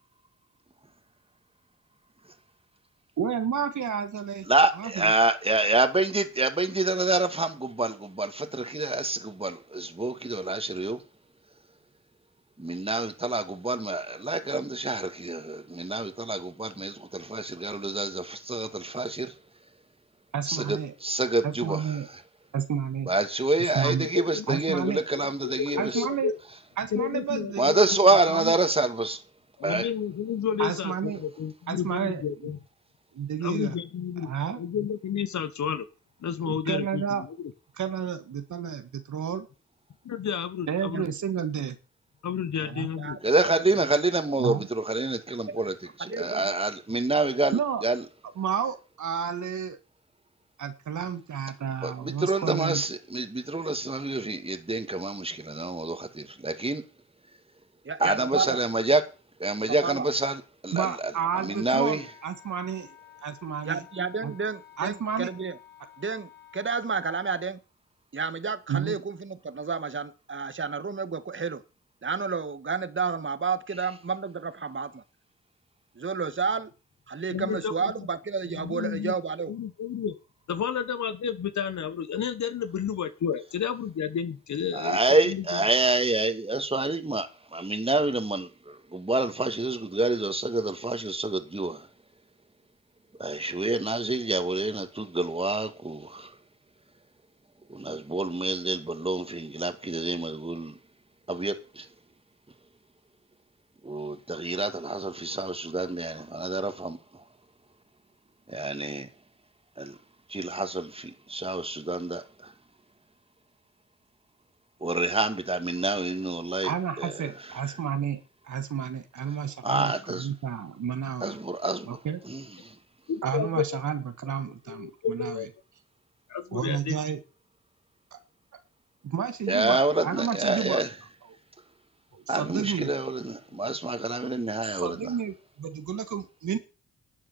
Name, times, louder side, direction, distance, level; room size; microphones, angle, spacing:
voice 1, 3.2-4.5 4.8-5.1 20.3-20.9 21.4-22.1 22.5-23.1 23.7-24.1 24.5-25.0 25.8-26.3 26.8-27.6 28.3-28.5 30.6-31.2 31.7-32.2 33.1-33.8 34.2-34.6 36.4-37.3 37.8-39.5 40.7-41.8 42.6-42.9 44.4-44.7 47.5-47.8 48.4-49.8 50.6-52.8 60.7-62.9 63.2-63.8 64.2-64.3 64.8-65.3 68.7-69.0 116.6-118.2 118.5-121.4 121.9-122.2 123.2-125.4 126.5-127.2 128.1-128.2 128.5-128.6 129.0-130.8 132.1-132.9 134.8-136.6, right 8 dB, 75° right, 1.7 m, -31 dB
voice 2, 4.5-11.0 12.6-19.3 20.5-22.2 23.1-26.1 27.6-29.2 29.6-29.9 43.2-48.1 51.8-56.8 58.0-59.0 59.4-61.1 61.4-62.1 84.7-91.9 93.2-96.4 97.7-100.8 101.3-101.9 103.8-107.2 108.5-109.1 109.8-110.0 110.3-112.5 114.8-117.8 119.6-120.3 121.2-122.0 122.2-122.8 129.5-131.0 132.3-135.1, right 2 dB, 20° right, 2.3 m, -27 dB
voice 3, 24.0-24.5 24.8-26.4 26.9-28.0 29.6-32.6 33.4-35.9 36.2-37.5 40.0-41.1 42.2-43.2 77.3-78.1 78.5-79.1 79.5-80.1 80.5-85.6 123.1-123.8 124.7-125.5 126.3-127.0, left 8 dB, 70° left, 1.2 m, -31 dB
voice 4, 46.0-46.5 57.8-58.6 59.6-60.0 61.3-61.5 63.6-65.6 66.0-67.6 68.1-71.6 72.0-75.0 75.9-76.7 77.1-79.5, right 5 dB, 40° right, 1.7 m, -31 dB
Wind instrument woodwind instrument, 61.1-67.5, left 10 dB, 35° left, 4.8 m, -52 dB
12.0 x 7.4 x 6.9 m
supercardioid pair, 45°, 30 cm